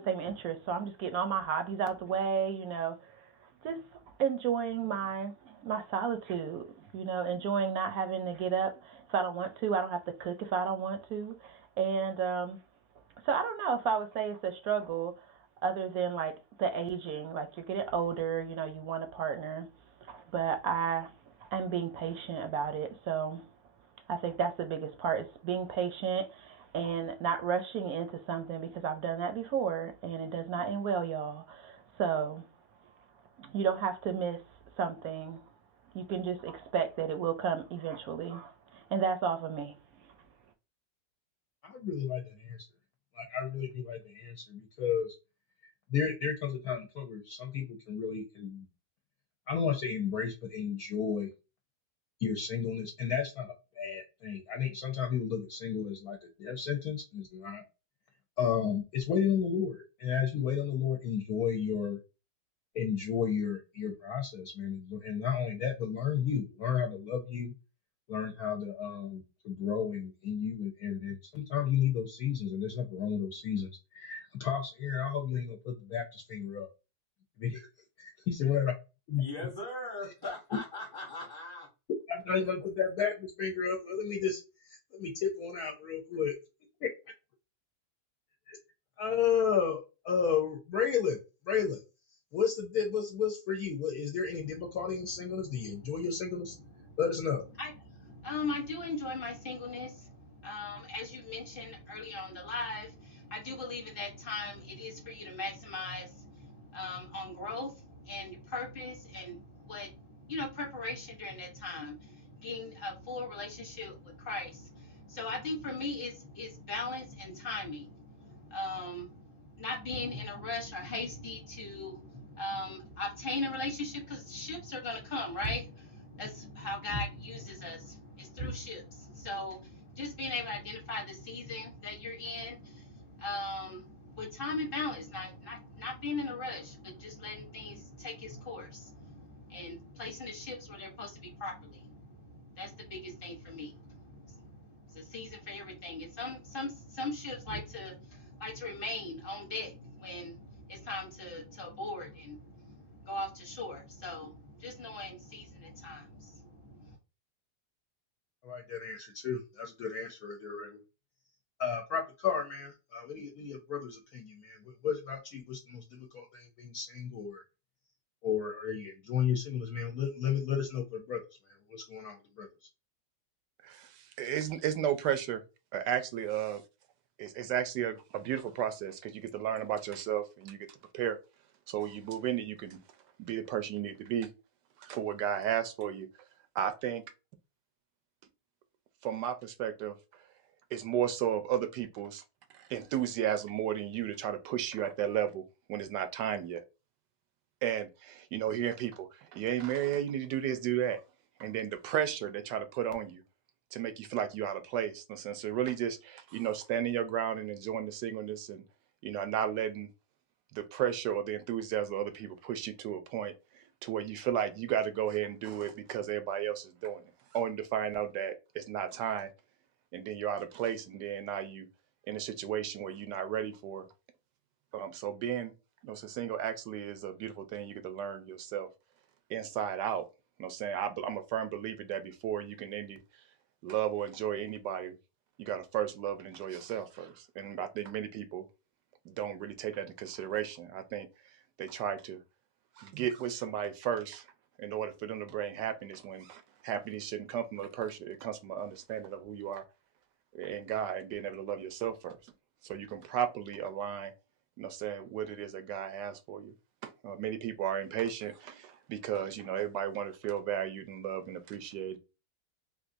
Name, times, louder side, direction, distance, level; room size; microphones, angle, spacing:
voice 1, 0.0-3.2 3.6-3.8 4.2-12.6 13.2-15.3 15.6-19.7 20.0-21.1 21.4-23.5 24.1-32.5 33.4-34.4 34.8-35.4 35.9-39.7 40.0-40.1, right 7 dB, 70° right, 0.9 m, -32 dB
voice 2, 41.6-42.7 43.1-45.2 45.9-48.7 49.5-51.3 52.2-57.6 58.4-62.0 62.7-67.5 68.1-76.7 77.4-77.7 78.0-78.7 79.1-79.2 80.5-80.6 82.1-84.4 84.7-86.3 86.8-86.9 88.5-88.6 89.0-91.2 91.5-91.8 92.3-96.5 97.0-97.5 158.4-160.8 161.6-164.6 164.8-167.4 168.2-171.2 171.5-172.5, left 7 dB, 70° left, 1.0 m, -33 dB
voice 3, 79.1-81.7, left 2 dB, 20° left, 0.6 m, -40 dB
voice 4, 96.6-97.0 97.6-157.0, left 2 dB, 40° left, 1.0 m, -39 dB
voice 5, 173.6-175.4 175.7-176.6 177.2-181.2 181.7-182.8 183.2-184.3 184.8-186.1 186.5-187.0 189.0-190.0 190.7-192.2 192.5-195.4 195.7-196.6 197.6-201.0 201.4-203.2 203.7-208.6 209.0-209.9 210.5-217.0 217.3-219.3 219.9-221.7 222.1-223.9 224.7-225.5 225.8-228.7 229.3-230.1 230.4-233.0 233.6-235.0 235.4-238.5 239.0-241.3 241.6-242.2 242.8-244.3 244.6-249.6 250.3-252.2 252.6-254.1 254.6-256.5 256.8-262.0, right 10 dB, 90° right, 1.2 m, -34 dB
3.7 x 2.5 x 2.5 m
omnidirectional pair, 1.8 m